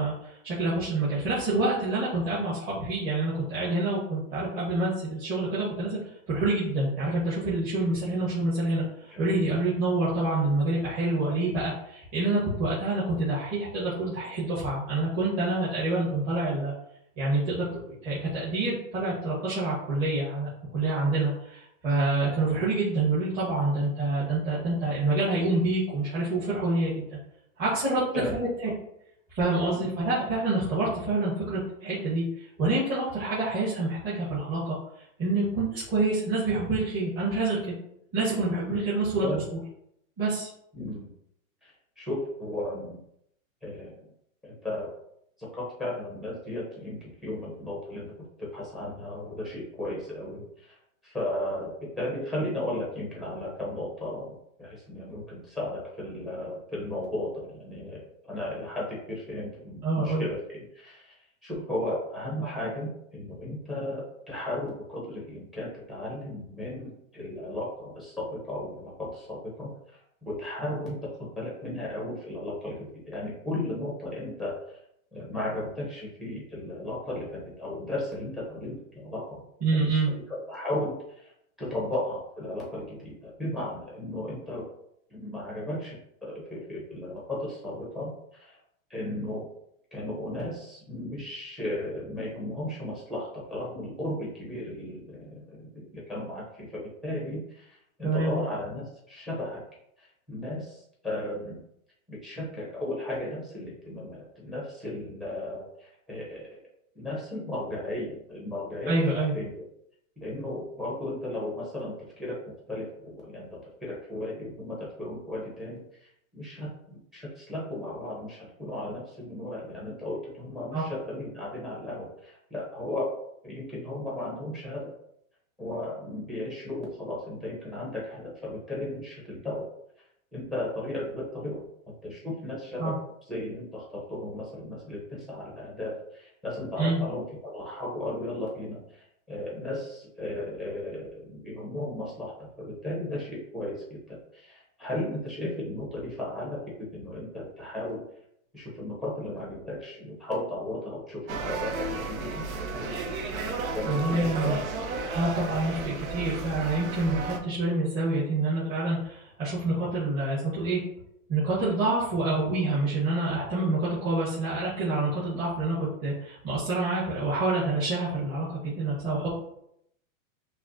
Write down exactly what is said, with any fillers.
شكل هاخش المجال، في نفس الوقت اللي أنا كنت قاعد مع أصحابي فيه، يعني أنا كنت قاعد هنا وكنت عارف قبل ما أنزل الشغل كده كنت نازل فرحوا لي جدًا، يعني عارف أنت شوف ال شوف المثال هنا وشوف المثال هنا، قالوا لي قالوا لي تنوّر طبعًا المجال يبقى حلو، ليه بقى؟ لإن أنا كنت وقتها أنا كنت دحّيح تقدر تقول دحّيح الدفعة، أنا كنت أنا تقريبًا كنت طالع ال يعني تقدر ت ك كتقدير طالع التلتاشر على الكلية على الكلية عندنا، فكانوا فرحوا لي جدًا، بيقولوا لي طبعًا ده أنت ده أنت ده أنت المجال هيقوم بيك ومش عارف إيه، وفرحوا بيّا جدًا، عكس رَد الفعل التاني، فاهم قصدي؟ فلأ فعلًا اختبرت فعلًا فكرة الحتّة دي، وأنا يمكن أكتر حاجة حاسسها محتاجها في العلاقة إن يكون ناس كويسة، ناس بيحبوا لي الخير، أنا مش عايز غير كده، ناس يكونوا بيحبوا لي الخير، ناس ولاد أصول، بس. إمم. شوف هو آآ أنت ذكرت فعلًا الناس ديّة يمكن فيهم النقطة اللي أنت كنت بتبحث عنها وده شيء كويس أوي، فبالتالي خلّيني أقول لك يمكن على كام نقطة بحيث إن هي ممكن تساعدك في ال في الموضوع ده، يعني أنا إلى حد كبير فهمت آه قُل لي. المشكلة فين. شوف هو أهم حاجة إنه أنت تحاول بقدر الإمكان تتعلم من العلاقة السابقة أو العلاقات السابقة، وتحاول تاخد بالك منها أوي في العلاقة الجديدة، يعني كل نقطة أنت ما عجبتكش في العلاقة اللي فاتت أو الدرس اللي أنت اتعلمته في العلاقة إمم، إمم. السابقة، تحاول تطبّقها في العلاقة الجديدة، بمعنى إنه أنت ما عجبكش في في في العلاقات السابقة إنه كانوا أناس مش ما يهمهمش مصلحتك رغم القرب الكبير ال اللي كانوا معاك فيه، فبالتالي أنت تمام. دَوّر على ناس شبهك، ناس آمم بتشاركك أول حاجة نفس الاهتمامات، نفس ال آآ نفس المرجعية، المرجعية أيوه، أيوه. الفكرية، لإنه برضه أنت لو مثلًا تفكيرك مختلف ويعني أنت تفكيرك في وادي وهُم تفكيرهم في وادي تاني، مش هت مش هتسلكوا مع بعض، مش هتكونوا على نفس المنوال، يعني أنت قُلت إن هُم مش صح. شغالين قاعدين على القهوة، لأ هو يمكن هُم ما عندهمش هدف، هو بيعيش يومه وخلاص، أنت يمكن عندك هدف، فبالتالي مش هتلتقوا. أنت طريقك غير طريقهم، فأنت شوف ناس شبهك صح. زي اللي أنت اخترتهم مثلًا، الناس اللي بتسعى لأهداف، ناس أنت عرضت إمم. عليهم فكرة رحّبوا وقالوا يالّا بينا، آآ ناس آآ آآ بيهمهم مصلحتك، فبالتالي ده شيء كويس جدًا. هل أنت شايف إن النقطة دي فعّالة، فكرة إنه أنت تحاول تشوف النقاط اللي ما عجبتكش وتحاول تعوّضها وتشوف لها أهداف أكبر من كده؟ والّا والله إيه رأيك؟ آه طبعًا يفرق كتير فعلًا، يمكن ما خدتش بالي من الزاوية دي، إن أنا فعلًا أشوف نقاط ال زي ما تقول إيه، نقاط الضعف وأقويها، مش إن أنا أهتم بنقاط القوة بس، لأ أركّز على نقاط الضعف اللي أنا كنت مقصّرة معايا ف وأحاول أتلاشاها في العلاقة الجديدة نفسها وأحط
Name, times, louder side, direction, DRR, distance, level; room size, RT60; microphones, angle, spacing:
voice 1, 0.0-6.0 6.3-16.7 17.2-20.5 20.7-27.2 27.6-28.7 29.3-34.8 35.2-37.7 38.1-39.4 40.2-40.5 59.8-60.2 79.6-80.1 98.0-98.3 108.9-109.3 120.7-120.8 132.8-132.9 136.8-137.0 153.9-154.6 155.1-160.8 161.3-169.3, right 2 dB, 20° right, -10 dB, 1.1 m, -27 dB
voice 2, 9.1-9.6 28.1-28.3 29.7-29.9 39.2-39.4 40.7-41.1 41.6-43.0 43.6-44.0 44.4-44.9 45.4-48.1 48.4-50.8 51.0-54.3 54.6-61.2 61.4-69.7 70.2-74.6 75.1-79.4 79.7-80.0 80.3-81.0 81.2-81.3 81.6-84.7 85.1-88.1 88.4-88.6 88.9-89.5 89.9-99.6 100.0-101.6 102.1-106.6 106.9-109.0 109.3-109.5 110.2-112.4 112.7-123.1 123.4-124.9 125.6-129.7 130.3-133.0 133.3-138.8 139.3-148.0 148.5-152.4 152.7-153.0 153.7-154.6 165.3-165.4, left 1 dB, ahead, -5 dB, 0.6 m, -35 dB
sound 1, 151.3-157.4, right 3 dB, 80° right, 0.8 m, -33 dB
5.6 x 2.1 x 2.6 m, 0.74 s
supercardioid pair, 160°, 41 cm